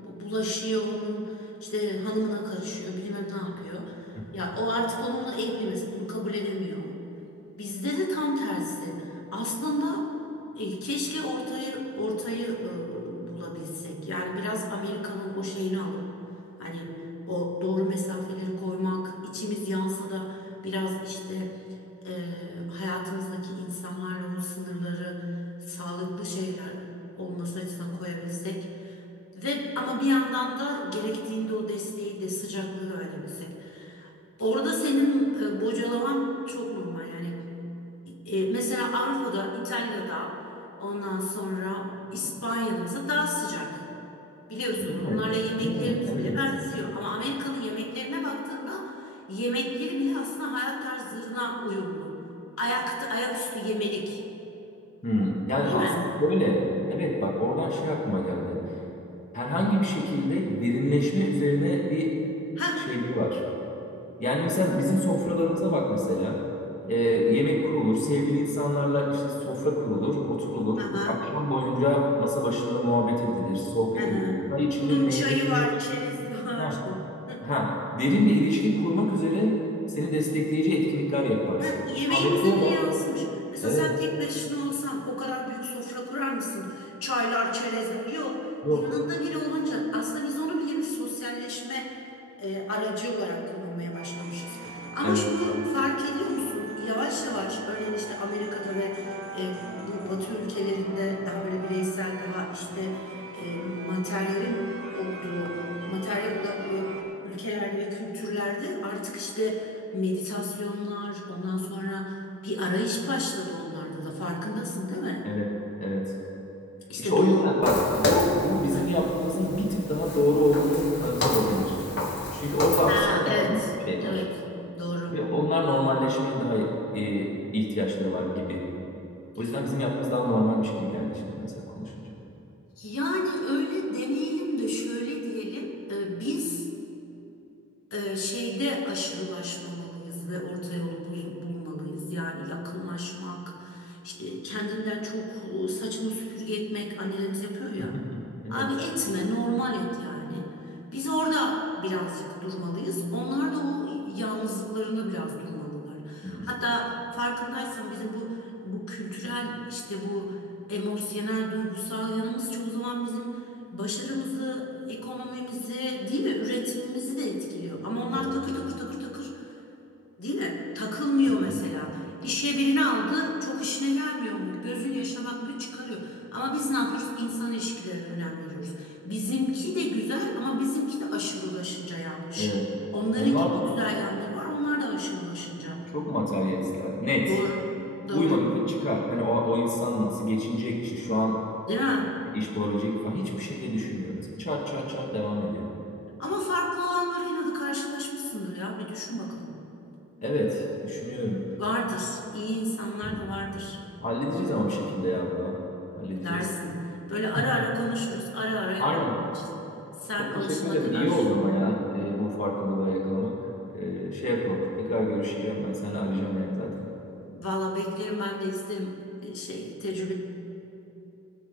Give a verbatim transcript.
O bulaşıyor, onun işte hanımına karışıyor, bilmem ne yapıyor. Ya o artık onunla evli, bunu kabul edemiyor. Bizde de tam tersi. Aslında e, keşke ortayı ortayı e, bulabilsek. Yani biraz Amerika'nın o şeyini alıp, hani o doğru mesafeleri koymak, içimiz yansa da biraz işte e, hayatımızdaki insanlarla o sınırları, sağlıklı şeyler olması açısından koyabilsek ve ama bir yandan da gerektiğinde o desteği de sıcaklığı verebilsek. Orada senin e, bocalaman çok normal yani. E, mesela Avrupa'da, İtalya'da, ondan sonra İspanya'da daha sıcak. Biliyorsun, onlarla yemeklerimiz bile benziyor. Ama Amerika'nın yemeklerine baktığında yemekleri bile aslında hayat tarzlarına uyumlu. Ayakta, ayaküstü yemelik. Hmm. Yani aslında böyle, evet bak oradan şey aklıma geldi. Herhangi bir şekilde derinleşme üzerine bir şey var. Yani mesela bizim sofralarımıza bak mesela. E, yemek kurulur, sevgili insanlarla işte sofra kurulur, oturulur. Aha. Akşam boyunca masa başında muhabbet edilir, sohbet edilir. İçinde çayı var, çerezi var. Ha. ha, derin bir ilişki kurmak üzere seni destekleyici etkinlikler yaparsın. Yemeğimize bile yansımış. Mesela evet. Sen tek başına olsan o kadar büyük sofra kurar mısın? Çaylar, çerezler yok. Yok. Yanında biri olunca aslında biz onu bile bir sosyalleşme e, aracı olarak kullanmaya başlamışız. Ama evet. Şunu fark ediyor musun? Yavaş yavaş örneğin işte Amerika'da ve e, bu Batı ülkelerinde daha böyle bireysel, daha işte e, materyalin olduğu, materyal odaklı ülkelerde ve kültürlerde artık işte meditasyonlar, ondan sonra bir arayış başladı onlarda da, farkındasın değil mi? Evet, evet. İşte, işte o yüzden bak, bu bizim yaptığımızın bir tık daha doğru olduğunu kanıtlanabilir. Çünkü o tarz evet, evet, evet, doğru. Ve onlar normalleşmeye daha e, ihtiyaçları var gibi. O yüzden bizim yaptığımız daha normal bir şey geldi şimdi mesela konuşunca. Yani öyle demeyelim de şöyle diyelim, e, biz e, şeyde aşırılaşmamalıyız ve orta yolu bulmalıyız. Yani yakınlaşmak, işte kendinden çok saçını süpürge etmek, annelerimiz yapıyor ya. Abi etme, normal et yani. Biz orada birazcık durmalıyız. Onlar da o yalnızlıklarında biraz durmalılar. Hatta farkındaysan bizim bu bu kültürel, işte bu emosyonel, duygusal yanımız çoğu zaman bizim başarımızı, ekonomimizi değil mi, üretimimizi de etkiliyor. Ama onlar takır takır takır takır değil mi? Takılmıyor mesela. İşe birini aldı, çok işine gelmiyor mu? Gözün yaşamakla çıkarıyor. Ama biz ne yapıyoruz? İnsan ilişkilerine önem veriyoruz. Bizimki de güzel ama bizimki de aşırılaşınca yanlış. Evet. Onların gibi güzel yanları var, onlar da aşırılaşınca. Çok materyalistler. Net. Doğru. Uymadık çıkar. Hani o, o insan nasıl geçinecek, işte şu an değil mi? İş bulabilecek falan hiçbir şekilde düşünmüyoruz. Çat çat çat devam ediyor. Ama farklı olanlarıyla da karşılaşmışsındır ya. Bir düşün bakalım. Evet, düşünüyorum. Vardır. İyi insanlar da vardır. Halledeceğiz ama bir şekilde ya burada. Dersin. Böyle ara ara konuşuruz, ara ara yapalım. Sen konuşmadın. İyi oldu ama ya e, bu farkındalığa yakalamak. E, şey yapalım, tekrar görüşeceğim ben, seni arayacağım yani zaten. Valla beklerim, ben de isterim şey, tecrübe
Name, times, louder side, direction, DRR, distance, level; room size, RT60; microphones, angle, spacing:
voice 1, 0.0-4.1 4.3-7.0 7.6-10.1 10.6-16.0 16.6-21.6 22.0-26.9 27.2-29.0 29.3-34.1 34.4-37.6 38.1-40.4 40.8-43.8 44.5-52.1 52.6-54.2 55.6-56.1 62.6-62.8 70.8-71.2 74.0-74.5 74.8-77.5 81.6-83.9 84.2-92.1 92.4-115.3 116.9-117.5 118.7-119.0 122.9-123.7 124.0-124.4 124.7-125.3 129.4-129.5 132.8-136.6 137.9-148.0 148.5-163.4 163.7-169.5 170.2-182.5 182.9-185.9 187.2-187.8 188.0-188.4 191.7-192.3 196.2-199.6 201.6-203.8 206.2-209.4 210.0-211.2 217.3-220.1, left 1 dB, 80° left, -1 dB, 1.9 m, -30 dB
voice 2, 45.6-46.4 55.0-58.6 59.3-62.1 62.9-63.4 64.2-66.4 66.8-75.7 76.6-76.7 77.4-79.6 80.0-81.6 82.1-82.7 83.6-83.9 88.6-88.8 95.0-95.3 115.2-115.5 115.8-116.1 117.0-121.7 122.3-123.4 123.8-124.3 125.1-128.6 129.4-132.1 148.4-148.7 156.2-156.5 168.1-168.4 182.4-182.6 183.1-183.6 185.9-187.3 188.1-191.4 192.3-195.7 200.2-201.4 204.0-205.5 205.9-206.4 208.8-209.1 210.3-213.3 213.7-216.9, left 1 dB, 35° left, -2 dB, 1.7 m, -26 dB
sound 1, 93.9-107.0, right 3 dB, 70° right, 2.1 m, -40 dB
Walk footsteps, 117.6-123.0, left 2 dB, 50° left, 1.7 m, -30 dB
22.0 x 7.9 x 4.0 m, 3.0 s
head